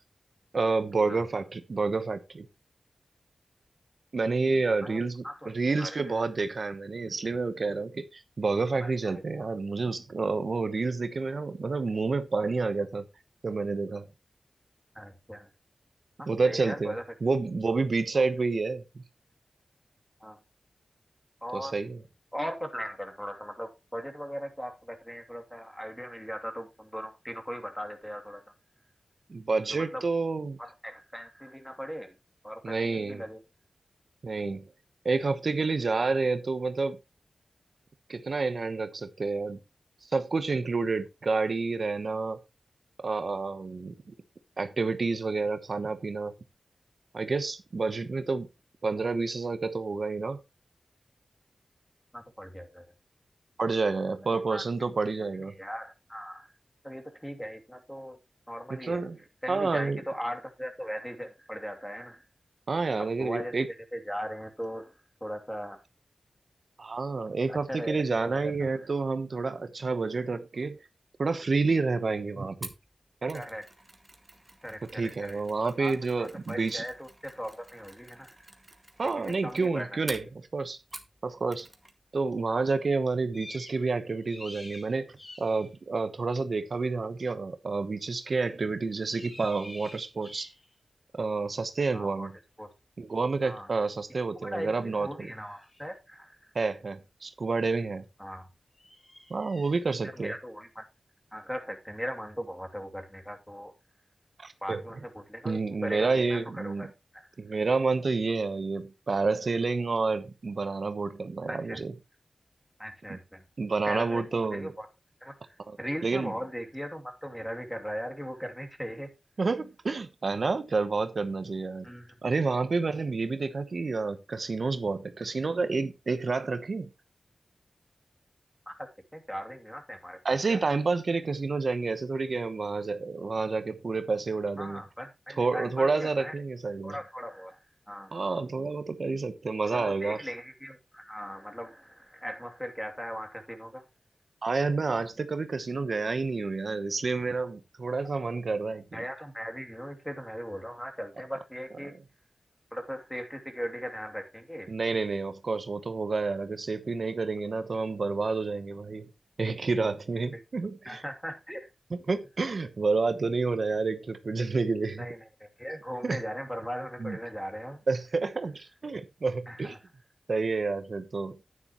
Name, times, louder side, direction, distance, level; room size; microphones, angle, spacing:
voice 1, 0.5-2.5 4.1-13.0 13.4-14.1 16.3-19.0 21.5-22.0 29.3-30.6 32.6-33.2 34.2-34.6 35.0-37.0 38.1-39.6 40.0-42.4 43.0-43.9 44.6-46.3 47.1-48.5 48.8-50.4 53.6-55.5 58.8-59.2 59.5-60.0 62.7-63.7 66.8-70.8 71.2-72.7 73.2-73.4 74.9-76.8 79.0-80.2 80.5-80.8 81.2-81.7 82.1-90.5 91.2-92.3 93.0-95.1 96.5-98.0 99.3-100.3 104.4-104.8 105.4-106.9 107.4-111.9 113.1-113.2 113.6-114.7 115.7-115.8 116.0-116.3 119.4-121.9 122.2-126.9 130.2-134.8 135.4-137.0 138.1-140.2 144.4-149.0 154.7-159.1 159.4-161.0 162.1-165.1 166.0-166.2 167.0-167.2 167.9-169.8 170.3-171.3, right 4 dB, 65° right, 1.0 m, -29 dB
voice 2, 5.2-6.2 8.8-9.2 14.9-15.5 16.2-17.0 18.1-18.2 20.2-20.4 21.4-21.8 22.3-28.4 29.7-30.0 30.6-32.2 32.4-33.4 52.1-52.9 54.3-54.6 55.6-56.5 56.8-58.2 58.5-59.1 59.4-62.2 63.0-64.9 65.2-65.8 67.5-68.7 73.3-73.7 74.6-75.4 75.8-78.5 79.1-80.3 91.9-92.3 92.6-92.7 93.4-93.7 94.3-96.5 98.2-98.5 100.1-100.8 101.3-103.7 104.6-107.6 111.5-111.8 112.8-113.4 113.8-114.9 115.2-119.1 121.8-122.1 128.7-130.6 134.6-136.4 136.8-137.6 137.9-138.3 139.6-143.8 148.9-151.9 152.7-154.7 160.8-161.7 165.0-167.8 169.5-169.8, equal, 5° left, 2.7 m, -39 dB
Mechanisms, 72.6-81.2 81.5-82.0 82.2-82.4, right 1 dB, 20° right, 2.0 m, -49 dB
sound 1, 83.3-83.9 84.1-85.7 88.2-88.6 89.0-90.7 93.4-93.5 95.5-95.9 98.8-99.8, left 1 dB, 50° left, 6.9 m, -48 dB
9.8 x 9.7 x 3.0 m
cardioid pair, 45°, 0 cm